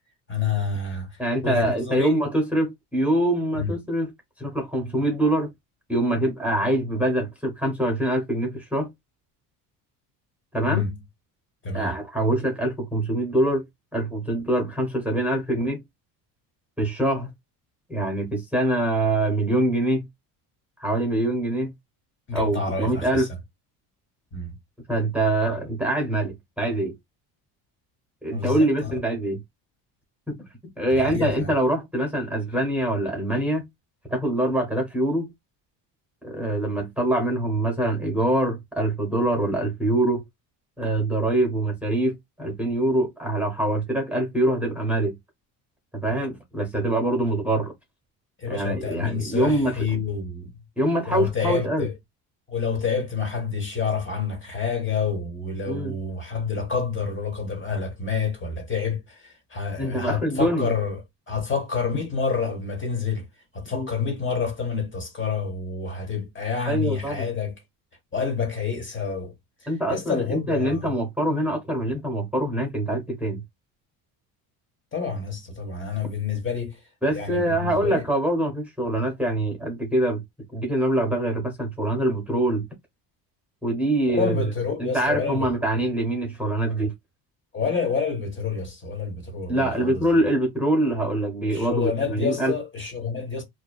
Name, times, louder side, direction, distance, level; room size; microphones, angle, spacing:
voice 1, 0.3-2.2 3.6-3.7 10.6-11.0 11.6-11.9 22.3-23.3 24.3-24.6 28.3-28.9 30.9-31.5 48.4-50.5 51.1-52.0 52.5-61.0 61.3-63.3 63.5-67.6 68.1-69.3 69.6-70.9 74.9-76.8 77.1-78.1 84.1-85.5 87.5-90.1 91.5-93.4, left 5 dB, 30° left, 1.0 m, -28 dB
voice 2, 1.2-4.1 4.4-5.5 5.9-8.9 10.5-10.8 11.7-13.6 13.9-15.8 16.8-17.3 17.9-20.1 20.8-21.7 22.3-23.3 24.9-26.9 28.2-29.4 30.3-30.4 30.8-33.6 34.1-35.3 36.2-40.2 40.8-45.1 45.9-47.7 48.5-50.0 50.8-51.9 55.6-55.9 59.8-60.7 63.7-63.9 66.7-67.3 69.7-73.4 77.0-80.2 80.5-82.7 83.6-84.3 84.8-86.9 89.5-92.5, right 1 dB, 5° right, 0.9 m, -24 dB
2.8 x 2.2 x 2.4 m
cardioid pair, 105°, 42 cm